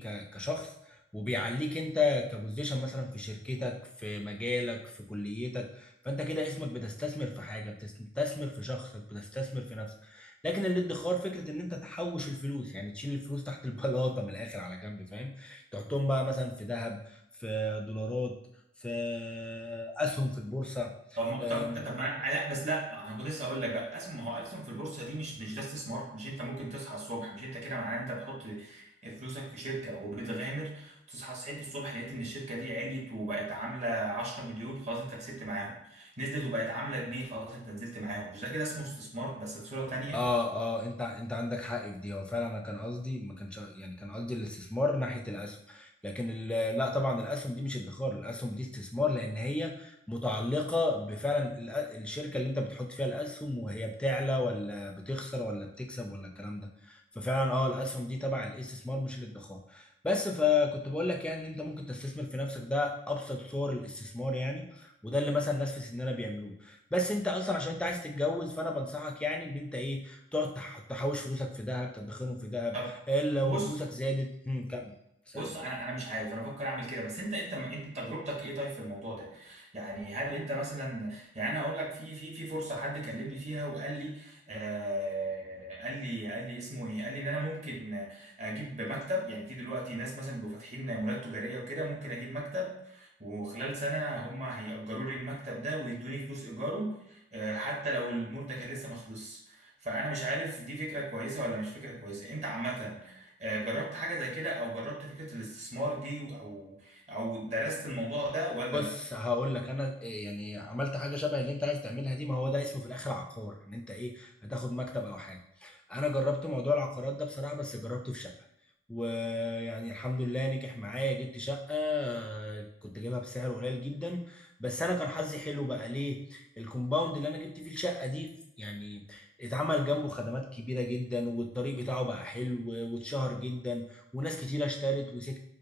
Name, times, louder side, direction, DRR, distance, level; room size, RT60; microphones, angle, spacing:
voice 1, 0.0-18.4 18.8-20.9 21.4-21.8 40.1-72.8 73.1-74.9 75.3-75.5 108.7-118.3 118.9-128.3 128.6-135.4, left 2 dB, 5° left, 2 dB, 0.4 m, -33 dB
voice 2, 21.2-40.2 72.7-72.9 73.4-73.7 75.3-108.9, right 1 dB, 40° right, -2 dB, 0.9 m, -36 dB
4.6 x 2.4 x 2.6 m, 0.79 s
head